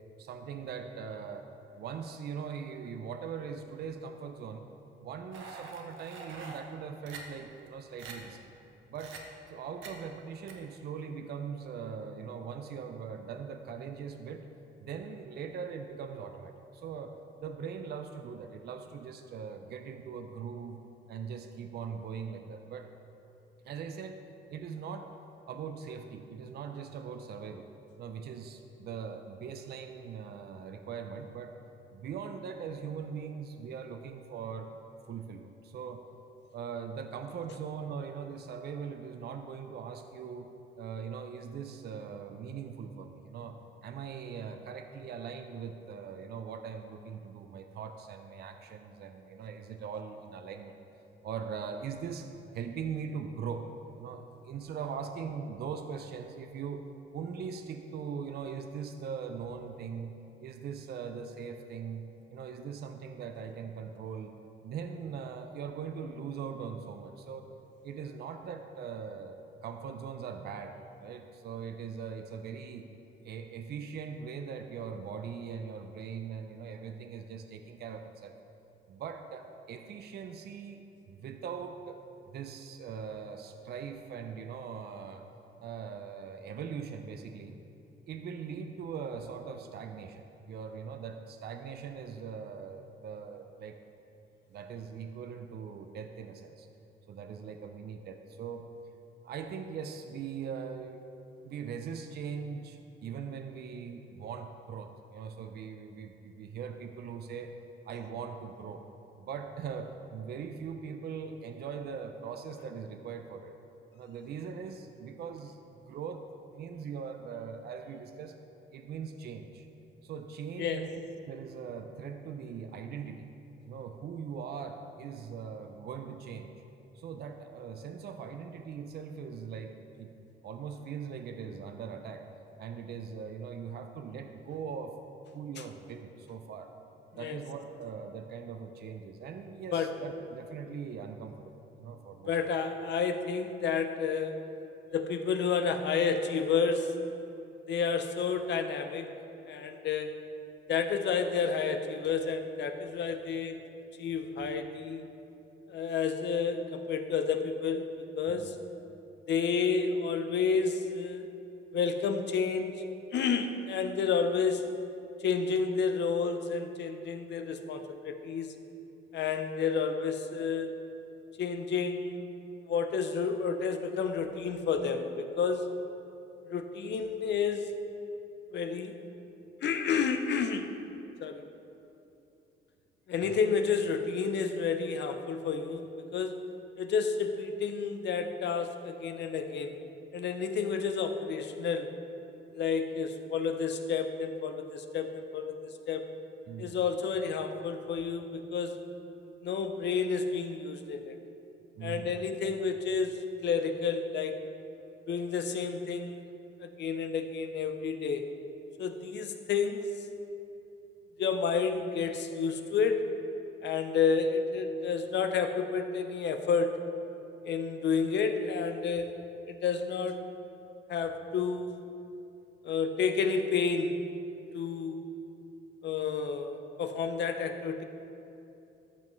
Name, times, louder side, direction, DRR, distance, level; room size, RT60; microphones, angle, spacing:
voice 1, 0.2-1.5 1.7-4.7 5.0-8.5 8.9-9.2 9.5-14.4 14.8-20.8 21.1-22.9 23.6-24.2 24.5-25.1 25.5-27.7 28.0-31.6 31.9-34.7 35.1-36.1 36.5-43.6 43.8-50.8 51.2-53.7 54.0-56.9 57.1-60.1 60.4-62.0 62.3-64.4 64.6-67.5 67.8-72.9 73.2-78.4 78.9-82.0 82.3-85.2 85.6-87.6 88.1-93.8 94.5-96.7 97.1-98.7 99.2-101.2 101.4-107.6 107.9-108.9 109.2-113.5 113.9-115.6 115.9-118.4 118.7-119.7 120.0-121.0 121.3-123.3 123.6-126.6 126.9-130.1 130.4-132.2 132.6-135.0 135.3-136.7 137.1-142.4 158.3-158.6 183.2-183.4 196.5-196.8 201.8-202.1, right 6 dB, 55° right, 7 dB, 0.5 m, -41 dB
sound 1, 5.3-6.6 7.1-7.2 7.7-7.8 8.0-8.1 8.9-9.2 9.8-9.9 10.5-10.6, right 5 dB, 80° right, 0.9 m, -45 dB
voice 2, 142.3-144.5 144.9-147.0 147.7-149.2 149.5-150.2 150.7-153.6 154.0-155.1 155.7-158.6 159.3-161.3 161.7-162.8 163.1-164.7 165.2-168.6 169.1-170.8 171.4-172.3 172.7-175.7 176.5-177.8 178.5-178.9 179.6-180.8 181.2-181.4 183.1-186.4 186.8-189.7 190.1-191.9 192.5-196.1 196.6-198.8 199.4-201.2 201.8-204.5 205.1-206.2 206.6-208.3 208.8-210.1 211.2-213.1 213.6-216.9 217.4-219.2 219.5-220.2 220.9-221.8 222.6-224.0 224.5-225.1 225.8-227.8, left 5 dB, 60° left, 7 dB, 0.6 m, -30 dB
14.0 x 5.4 x 3.1 m, 2.8 s
cardioid pair, 90°, 20 cm